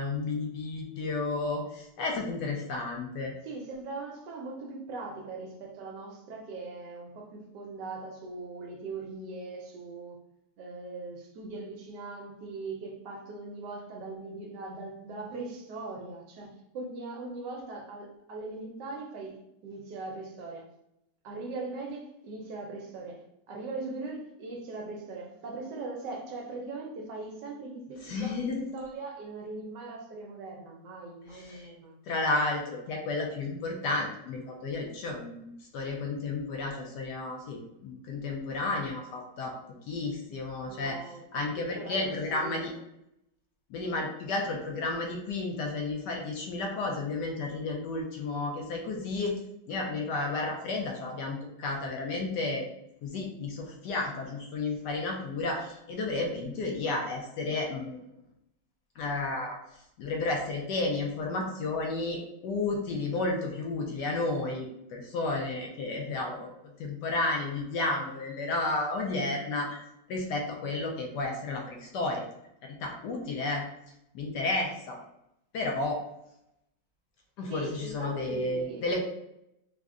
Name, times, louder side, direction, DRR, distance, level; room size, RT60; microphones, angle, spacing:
voice 1, 0.0-3.3 28.0-28.7 31.3-31.7 32.1-39.5 39.9-42.7 43.7-49.4 49.7-52.6 53.0-58.0 59.0-59.6 60.0-69.8 70.1-72.2 72.8-73.6 74.1-75.0 75.5-76.0 77.4-79.0, left 3 dB, 75° left, 1 dB, 1.1 m, -32 dB
voice 2, 3.4-10.2 10.6-20.7 21.2-32.0 40.7-42.8 77.5-79.0, right 3 dB, 70° right, 0 dB, 1.1 m, -40 dB
3.5 x 2.1 x 3.5 m, 0.83 s
omnidirectional pair, 2.1 m